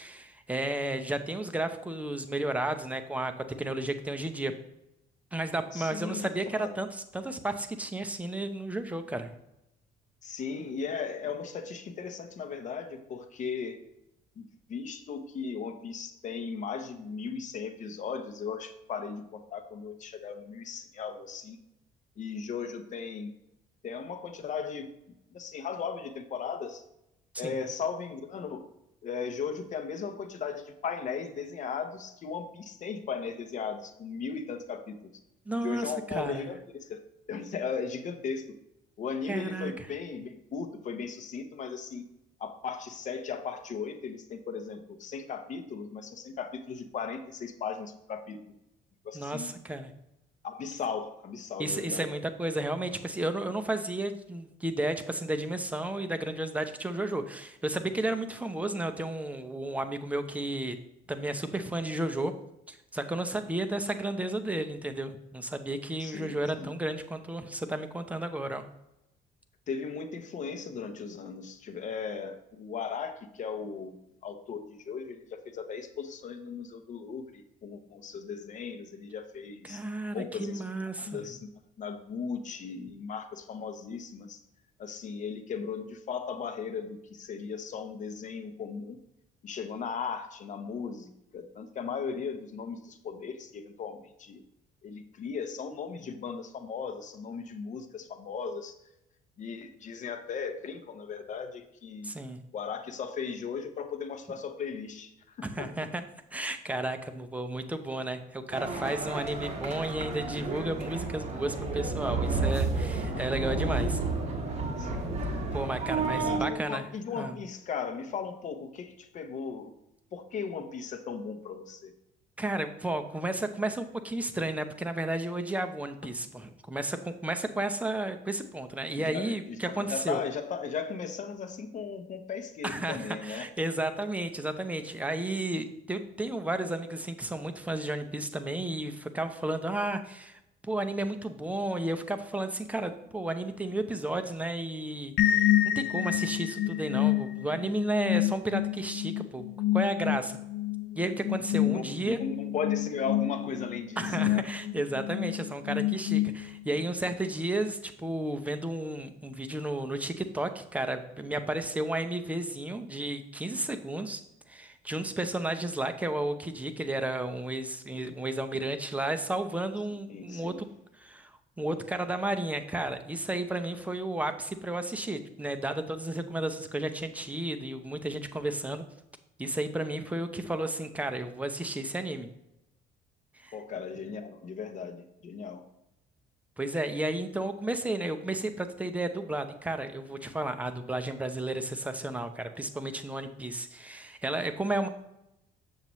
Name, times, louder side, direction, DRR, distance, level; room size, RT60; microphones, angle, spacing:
voice 1, 0.0-4.5 5.3-9.3 27.4-27.5 35.5-36.5 39.3-39.7 49.1-49.9 51.6-60.8 61.1-62.3 62.7-68.6 79.6-81.2 102.0-102.4 105.4-106.0 106.3-114.0 115.5-116.8 117.2-117.4 122.4-130.2 132.6-149.4 149.7-150.4 150.9-152.2 154.0-164.2 164.5-170.7 171.0-171.3 171.6-178.8 179.4-182.3 183.4-183.6 186.6-194.9, right 1 dB, 10° right, 8 dB, 0.7 m, -33 dB
voice 2, 5.7-6.3 6.6-6.7 10.2-13.8 14.4-21.6 22.2-23.3 23.8-24.9 25.3-26.8 27.4-28.7 29.0-35.1 35.6-37.0 37.3-38.5 39.0-42.0 42.4-48.4 49.0-49.5 50.4-52.1 66.0-66.7 69.7-73.9 74.2-79.8 80.1-80.6 81.0-81.5 81.8-84.4 84.8-89.0 89.4-94.4 94.8-98.7 99.4-102.1 102.5-105.9 113.1-113.2 114.8-115.1 116.1-119.7 120.1-121.9 129.0-133.5 151.5-154.4 170.1-170.6 183.5-185.6, left 6 dB, 45° left, 8 dB, 0.9 m, -37 dB
Lucha Libre SF, 108.5-116.4, right 3 dB, 40° right, 1.5 m, -31 dB
sound 1, 145.2-156.8, left 14 dB, 75° left, 0.5 m, -29 dB
7.2 x 6.6 x 3.1 m, 0.86 s
cardioid pair, 110°, 17 cm